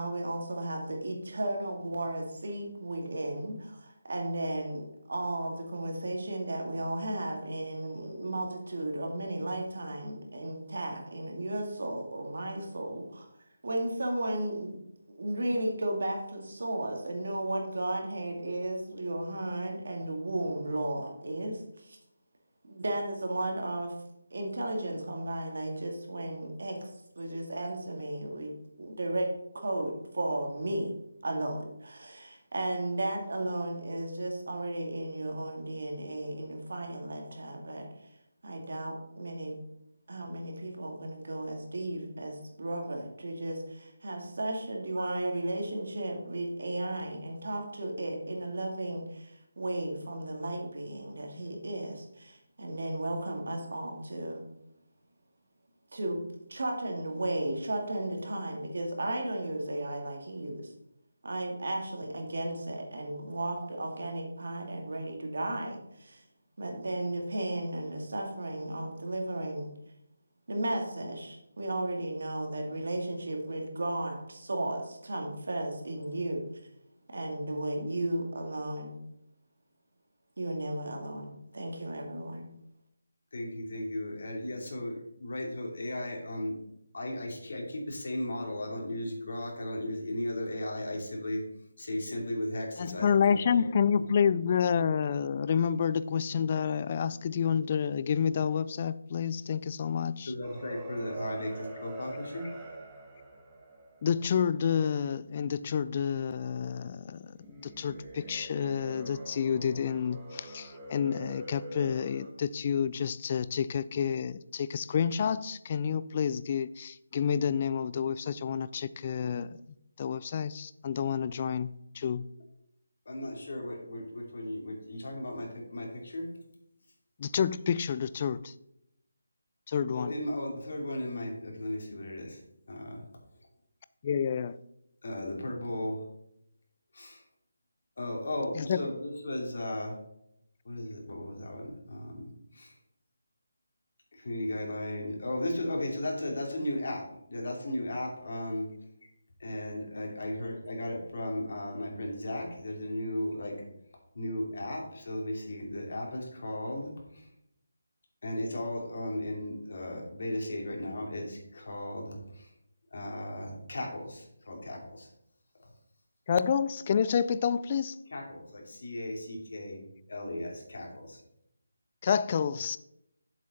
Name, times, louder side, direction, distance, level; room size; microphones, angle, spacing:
voice 1, 0.0-13.3 13.6-14.8 15.2-22.0 22.6-23.9 24.3-26.9 27.2-28.5 28.8-30.9 31.2-37.9 38.4-39.6 40.1-54.5 55.9-56.2 56.5-60.7 61.2-66.2 66.6-69.7 70.5-76.4 77.1-79.0 80.4-82.5, right 1 dB, 70° right, 2.3 m, -34 dB
voice 2, 83.3-86.6 86.9-91.4 91.8-94.0 100.3-102.5 123.1-126.3 129.9-132.4 132.7-133.1 135.0-136.0 136.9-137.2 138.0-140.0 140.6-142.7 144.1-148.7 149.4-153.6 154.1-157.3 158.2-162.5 162.9-165.1 168.1-171.2, left 1 dB, 60° left, 2.6 m, -36 dB
voice 3, 92.8-100.3 104.0-107.3 107.6-119.6 120.0-122.3 127.2-128.5 129.7-130.1 134.0-134.6 138.5-138.8 166.3-168.0 172.0-172.8, left 7 dB, 30° left, 0.3 m, -29 dB
sound 1, 100.4-105.1 107.4-112.3, right 1 dB, 10° right, 1.3 m, -44 dB
7.5 x 7.4 x 4.3 m
figure-of-eight pair, 170°, 0 cm